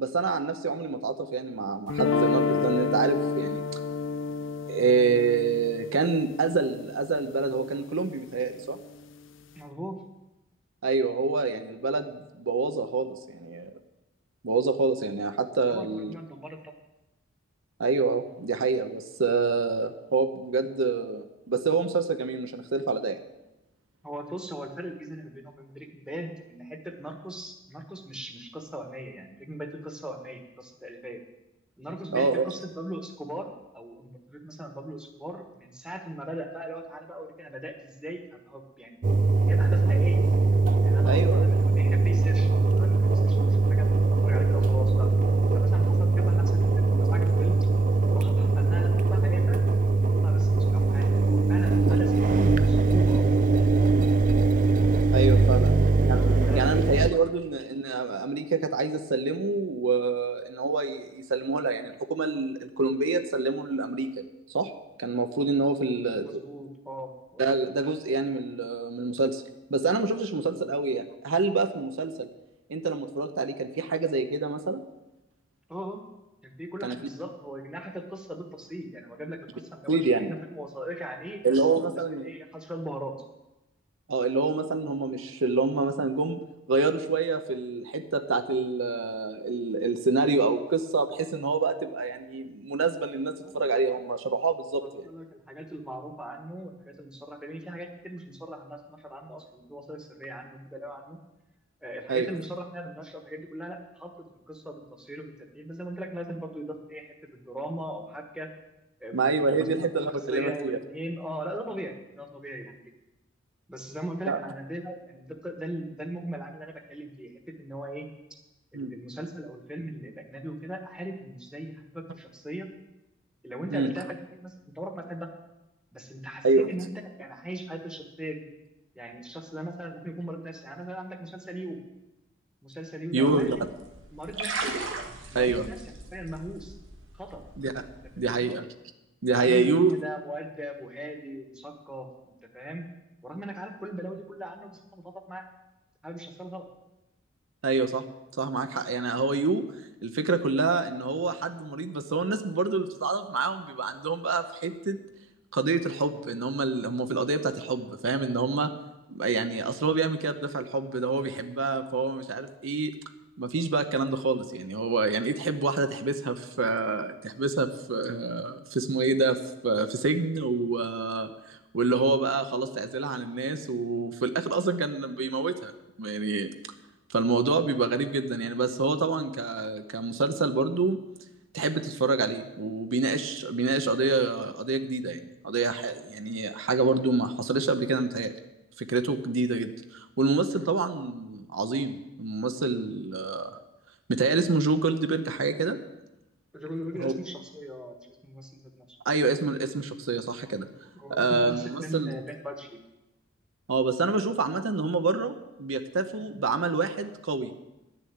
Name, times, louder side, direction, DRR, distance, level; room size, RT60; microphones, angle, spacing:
voice 1, 0.0-3.6 4.7-8.8 10.8-13.7 14.4-16.1 17.8-23.2 32.1-32.5 41.0-41.5 51.9-52.1 55.1-55.7 56.1-56.3 56.5-64.2 64.5-64.7 65.0-66.4 67.4-69.4 69.7-72.3 72.7-74.8 76.8-77.0 79.9-80.3 81.4-82.3 84.1-86.4 86.7-95.1 102.1-102.3 109.1-110.8 114.3-114.4 118.7-118.9 123.7-123.9 126.4-126.7 133.1-133.6 135.3-135.7 137.6-137.7 138.2-138.7 139.2-139.9 147.6-148.0 148.4-149.6 150.0-155.0 155.5-158.7 159.1-162.9 163.4-169.4 169.6-175.7 176.0-176.5 177.1-181.0 181.5-188.3 188.8-189.7 190.2-193.6 194.1-195.8 197.0-197.1 199.0-200.7 201.1-202.2 203.7-207.5, right 4 dB, 85° right, 9 dB, 0.7 m, -27 dB
sound 1, 1.9-8.0, left 5 dB, 65° left, 0.5 m, -30 dB
voice 2, 9.5-10.1 15.7-16.7 24.0-31.2 31.8-40.2 40.8-45.1 45.5-47.6 48.1-49.6 50.2-54.0 55.3-55.6 56.2-57.2 66.2-67.5 70.6-70.7 75.7-76.1 76.4-83.2 93.4-93.7 95.0-101.2 101.8-104.1 104.5-108.5 109.0-112.9 113.7-117.3 117.6-118.1 118.7-122.7 123.4-125.3 125.9-126.9 127.2-128.4 128.9-131.8 132.6-133.7 134.1-134.7 135.3-135.8 136.1-136.7 137.1-137.4 138.2-138.5 139.3-142.9 143.2-145.5 146.0-146.7 196.5-199.0 200.9-202.8, right 1 dB, 5° right, 3 dB, 1.3 m, -39 dB
Engine, 39.0-57.1, right 3 dB, 40° right, 0.4 m, -21 dB
sound 2, 133.3-138.3, right 3 dB, 65° right, 1.5 m, -38 dB
11.0 x 6.9 x 8.6 m, 0.97 s
head